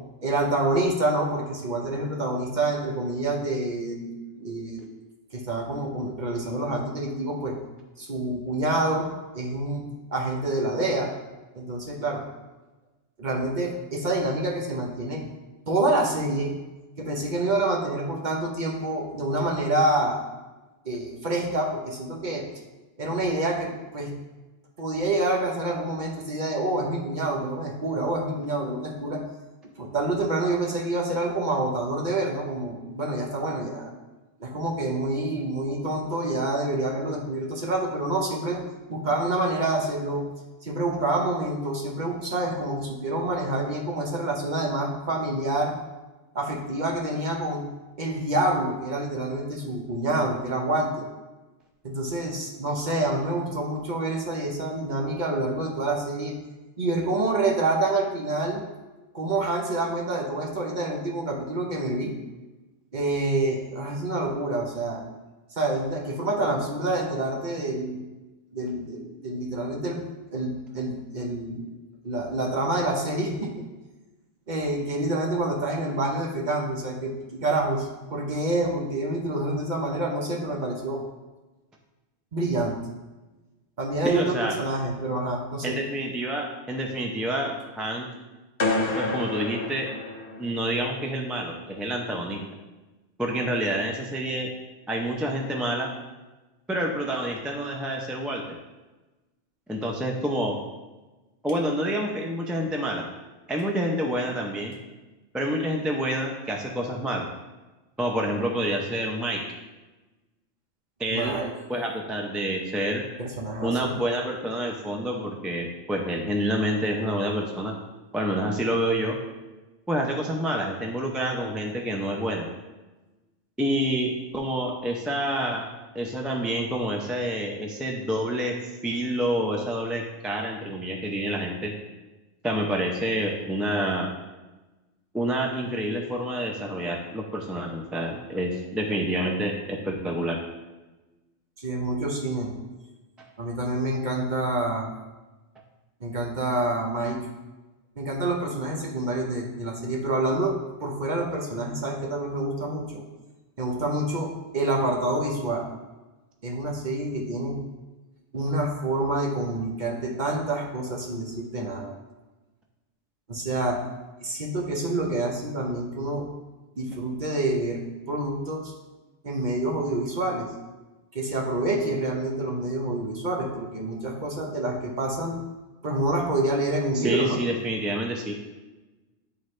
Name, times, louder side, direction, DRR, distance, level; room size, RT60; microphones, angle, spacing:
voice 1, 0.2-4.9 5.3-7.5 8.0-9.1 9.3-11.1 11.5-12.2 13.2-15.2 15.7-16.5 17.0-20.2 20.8-22.4 23.0-24.1 24.8-29.2 29.8-33.9 34.4-38.6 38.9-40.2 40.6-45.7 46.3-47.7 48.0-51.1 51.8-56.3 56.8-58.6 59.1-62.1 62.9-65.0 65.6-68.0 68.5-70.0 70.3-71.7 72.0-73.5 74.5-81.0 82.3-82.8 83.8-85.8 111.1-111.5 113.2-113.9 141.6-142.5 143.4-144.9 146.0-147.2 148.0-153.0 153.6-155.7 156.4-157.6 158.3-161.9 163.3-163.8 164.2-166.3 166.8-167.8 168.1-168.7 169.2-170.5 171.1-175.4 175.8-177.4, right 2 dB, 40° right, -1 dB, 0.9 m, -27 dB
voice 2, 84.0-84.5 85.6-88.1 89.0-89.9 90.4-92.4 93.2-94.5 94.9-95.9 96.7-98.6 99.7-100.6 101.4-103.1 103.5-104.8 105.3-107.3 108.0-109.4 111.0-111.4 111.7-113.0 113.6-117.7 118.1-119.2 119.9-122.5 123.6-125.6 125.9-128.6 128.8-131.7 132.4-134.1 135.1-140.4 176.9-178.3, right 1 dB, ahead, 0 dB, 0.3 m, -28 dB
sound 1, 88.6-90.7, left 2 dB, 50° left, 1.0 m, -28 dB
9.2 x 3.9 x 3.2 m, 1.1 s
omnidirectional pair, 1.3 m